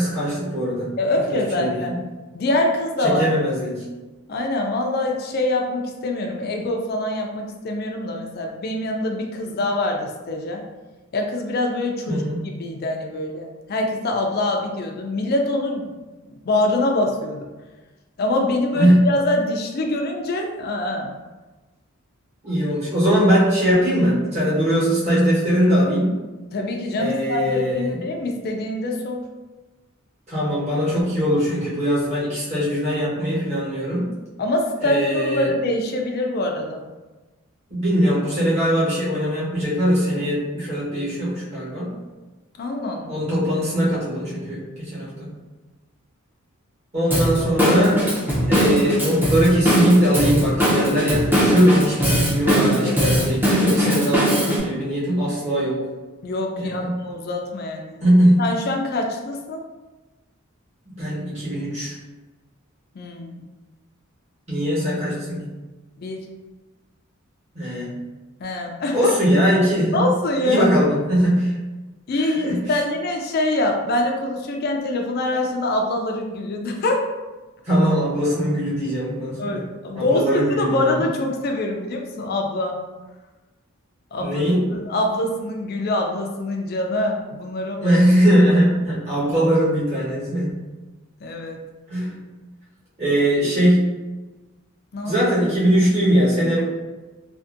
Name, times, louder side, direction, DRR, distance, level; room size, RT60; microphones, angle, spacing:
voice 1, 0.0-0.9 1.5-2.0 3.0-3.8 12.1-12.4 18.7-19.0 22.4-26.1 27.0-28.0 30.3-34.1 34.8-35.5 37.7-41.9 43.1-45.3 46.9-48.0 48.5-55.8 56.5-57.0 58.0-58.4 61.0-61.9 64.5-65.5 67.5-67.9 68.9-70.0 70.4-71.5 72.4-72.6 77.6-79.6 79.9-81.0 84.2-84.6 87.8-90.5 91.9-92.2 93.0-93.8 95.0-96.6, equal, 30° right, -9 dB, 1.1 m, -20 dB
voice 2, 1.0-2.0 2.3-3.3 4.3-10.6 11.1-15.9 16.4-17.5 18.2-21.1 26.5-29.2 34.4-36.8 42.6-43.2 56.2-58.0 58.4-59.6 62.9-63.4 66.0-66.3 68.4-69.1 69.9-70.7 72.1-77.0 79.4-82.8 84.1-84.4 84.9-88.0 91.2-91.6 94.9-95.2, left 1 dB, 45° left, 2 dB, 0.4 m, -24 dB
Drum kit / Drum, 47.1-54.6, equal, 10° right, 0.5 m, -20 dB
2.6 x 2.5 x 2.5 m, 1.2 s
head